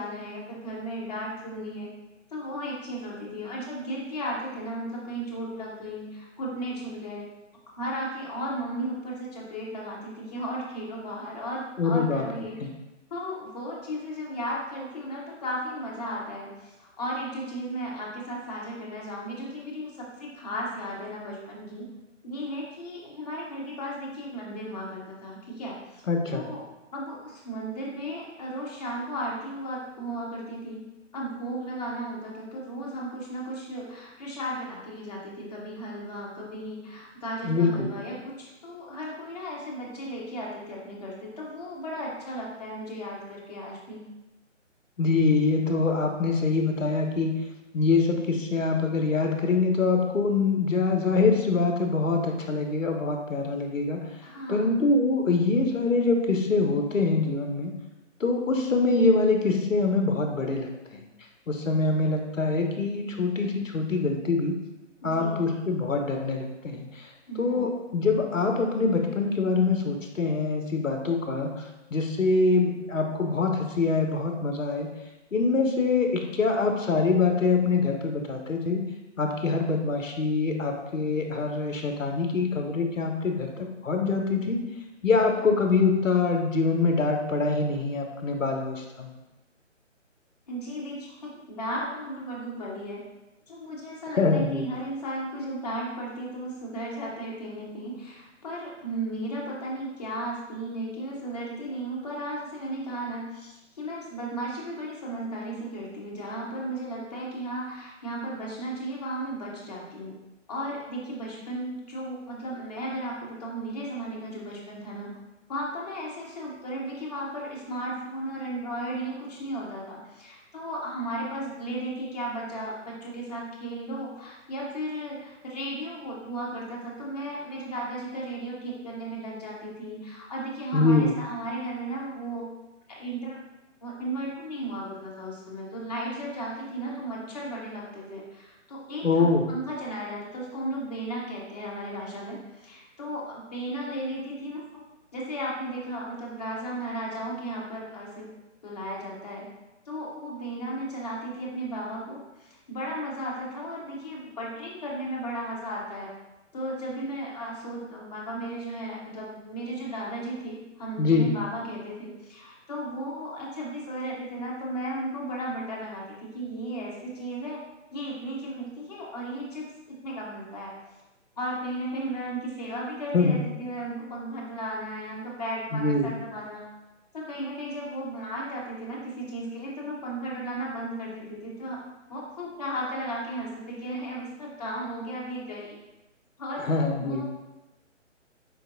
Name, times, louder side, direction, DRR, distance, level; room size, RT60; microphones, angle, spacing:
voice 1, 0.0-1.9 2.3-7.2 7.8-12.6 13.1-21.9 22.2-26.0 26.3-26.6 26.9-30.8 31.1-44.0 54.2-54.7 65.0-65.4 67.3-67.6 90.5-93.0 93.5-110.2 110.5-115.1 115.5-132.5 132.9-133.4 133.8-144.7 145.1-148.3 148.6-149.5 149.9-156.1 156.5-167.6 167.9-170.7 171.4-176.7 177.1-181.8 182.1-185.8 186.4-186.6 187.0-187.2, right 1 dB, 30° left, -4 dB, 0.8 m, -35 dB
voice 2, 11.8-12.3 12.6-12.7 26.1-26.5 37.4-37.9 45.0-47.4 47.7-54.0 54.5-57.7 58.2-61.0 61.5-64.6 65.0-67.1 67.4-74.9 75.3-78.8 79.2-84.6 85.0-89.1 94.1-94.6 130.7-131.2 139.0-139.5 161.0-161.3 173.1-173.4 175.7-176.1 186.6-187.2, left 3 dB, 85° left, 3 dB, 0.6 m, -24 dB
4.5 x 2.6 x 2.5 m, 1.0 s
figure-of-eight pair, 140°, 38 cm